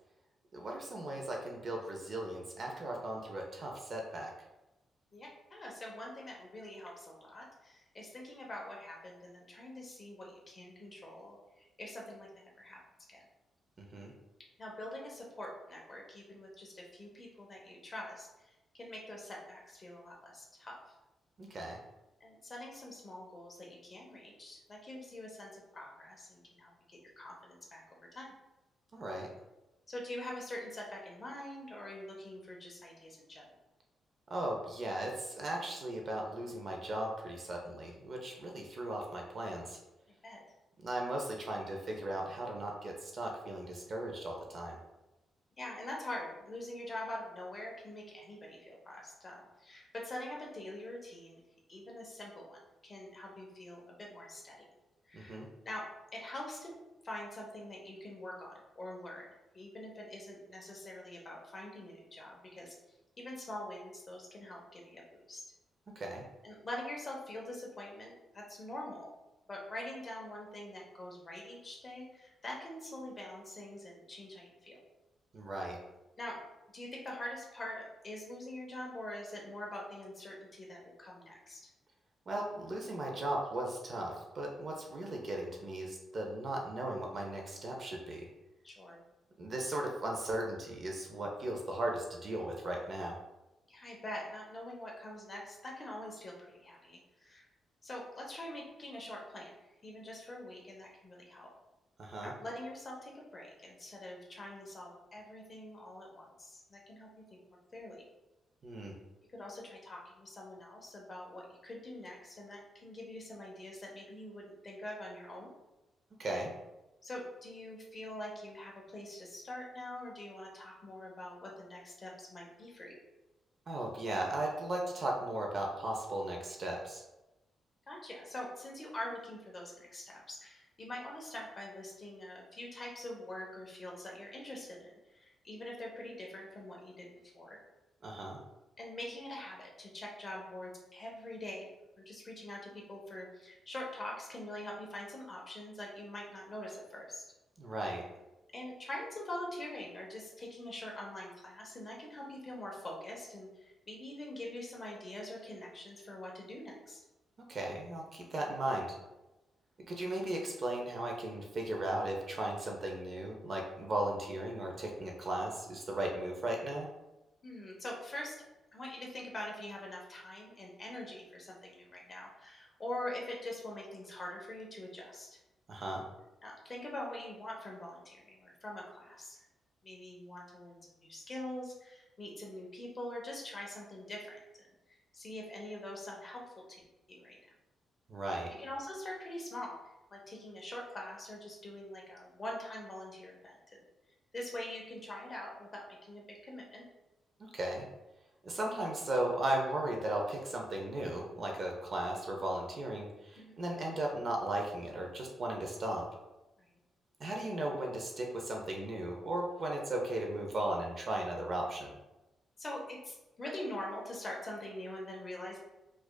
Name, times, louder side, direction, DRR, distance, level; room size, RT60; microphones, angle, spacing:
voice 1, 0.5-4.3 13.8-14.1 21.4-21.8 28.9-29.3 34.3-39.8 40.8-44.8 55.1-55.5 66.0-66.2 75.3-75.8 82.3-88.3 89.4-93.2 102.0-102.3 108.6-108.9 116.2-116.5 123.7-127.0 138.0-138.4 147.6-148.0 157.5-158.9 159.9-166.9 175.7-176.0 188.1-188.5 197.4-197.9 198.4-206.1 207.2-212.0, right 1 dB, 40° right, 0 dB, 0.5 m, -36 dB
voice 2, 5.1-12.3 12.5-12.8 13.1-13.2 14.6-20.8 22.2-28.3 29.9-33.5 40.2-40.4 45.6-51.4 51.7-54.7 55.0-55.8 56.1-56.7 57.0-59.3 59.5-62.7 63.2-65.4 66.4-69.1 69.5-74.8 76.2-76.4 76.7-81.7 88.6-89.0 93.7-97.5 97.8-101.5 102.2-107.4 107.7-108.0 109.3-115.5 117.0-123.0 127.9-137.6 138.8-141.7 142.0-147.2 148.5-157.0 167.4-168.3 168.7-175.4 176.4-179.4 179.8-186.4 186.7-186.8 187.1-187.4 188.6-189.8 190.1-193.8 194.3-196.9 203.4-203.6 206.6-206.7 212.6-215.6, left 1 dB, 25° left, -1 dB, 0.7 m, -44 dB
4.7 x 2.4 x 2.2 m, 0.99 s
cardioid pair, 150°, 0 cm